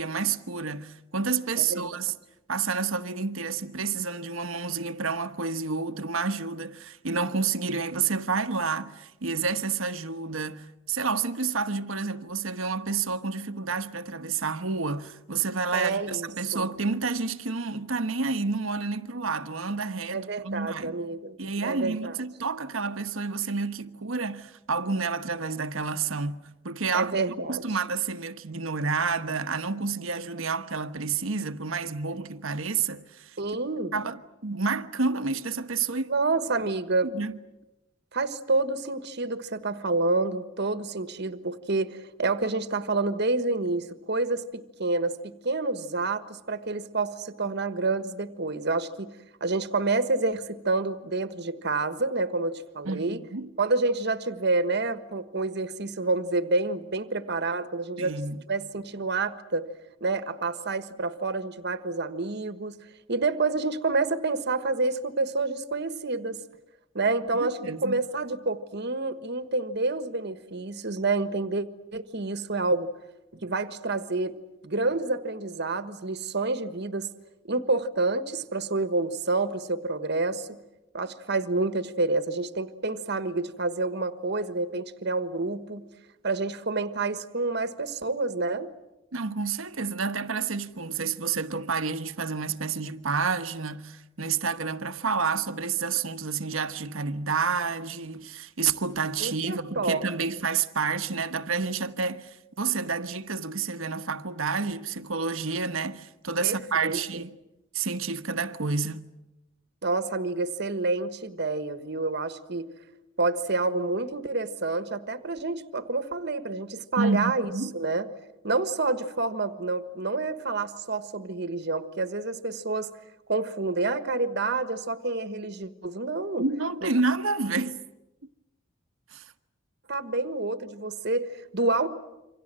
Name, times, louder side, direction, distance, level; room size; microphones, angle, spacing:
voice 1, 0.0-2.1 2.5-21.0 21.4-33.4 33.9-36.1 37.1-37.4 52.8-53.5 58.0-58.4 67.4-68.0 89.1-107.3 107.7-109.0 117.0-117.7 126.4-127.8 129.1-129.2, right 4 dB, 80° right, 1.2 m, -29 dB
voice 2, 1.5-1.9 15.7-16.7 20.1-22.2 26.9-27.6 33.4-33.9 36.1-37.1 38.1-49.1 49.4-53.2 53.6-58.2 58.5-59.7 60.0-62.7 63.1-66.4 66.9-71.7 71.9-72.9 73.4-74.3 74.6-77.1 77.5-80.5 80.9-85.8 86.2-88.7 99.2-100.4 106.4-106.6 106.8-107.2 109.8-112.7 113.2-118.1 118.4-122.9 123.3-126.5 126.8-126.9 129.9-131.9, right 3 dB, 55° right, 1.4 m, -28 dB
28.0 x 25.5 x 7.6 m
head